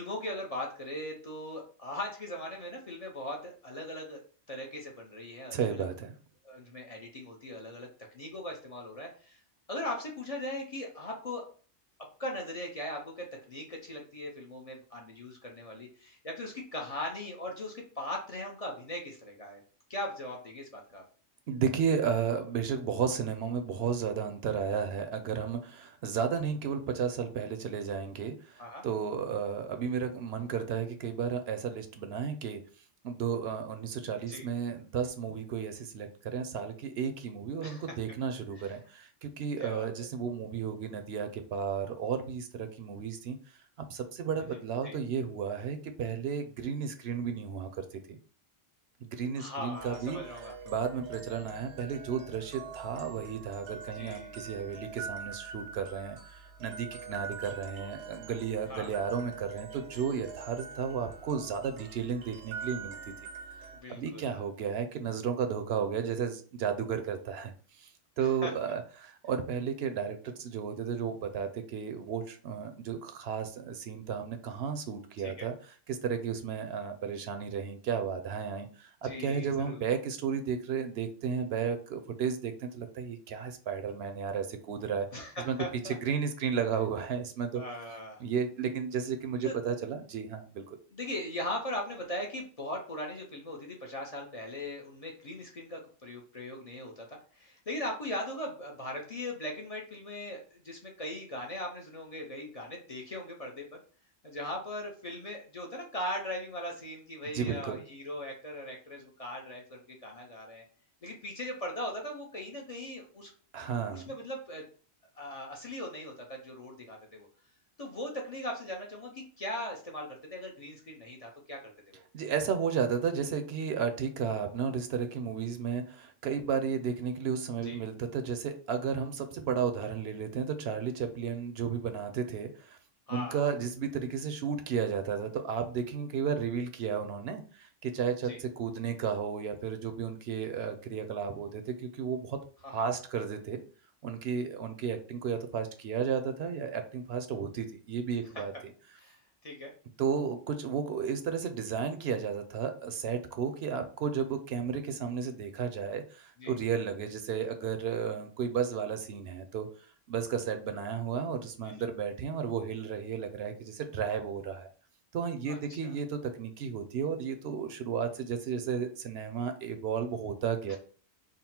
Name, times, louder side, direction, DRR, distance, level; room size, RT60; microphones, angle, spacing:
voice 1, 0.0-4.2 4.5-5.8 6.4-7.9 8.1-9.4 9.7-11.4 12.2-19.6 19.9-21.0 28.6-28.8 34.3-34.5 37.6-37.8 38.5-38.7 39.6-40.1 44.5-45.0 49.4-50.5 53.9-54.4 58.7-59.0 63.7-64.5 68.2-68.5 75.2-75.5 79.0-79.8 85.1-85.9 87.5-88.2 89.4-89.6 90.9-103.6 104.2-110.6 111.0-113.3 113.9-114.6 115.2-117.3 117.8-122.0 127.6-127.8 133.1-133.6 138.2-138.4 142.6-142.9 148.3-148.4 148.9-149.7 156.4-156.6 161.6-161.9 165.5-165.6 165.8-165.9 170.7-170.8, left 1 dB, 40° left, 0 dB, 0.7 m, -39 dB
voice 2, 5.5-6.1 21.5-32.6 33.0-43.4 43.9-48.2 49.0-50.2 50.7-63.0 63.9-67.5 67.8-67.9 68.2-75.5 75.9-85.1 85.5-85.6 85.8-87.6 88.2-90.8 107.3-107.8 113.5-114.1 122.1-132.8 133.1-142.4 142.7-143.6 144.0-148.5 150.0-159.7 160.1-164.7 165.1-170.8, right 7 dB, 70° right, 7 dB, 0.8 m, -33 dB
sound 1, 49.7-63.8, right 6 dB, 90° right, 1.0 m, -44 dB
3.7 x 2.1 x 4.3 m, 0.41 s
omnidirectional pair, 1.1 m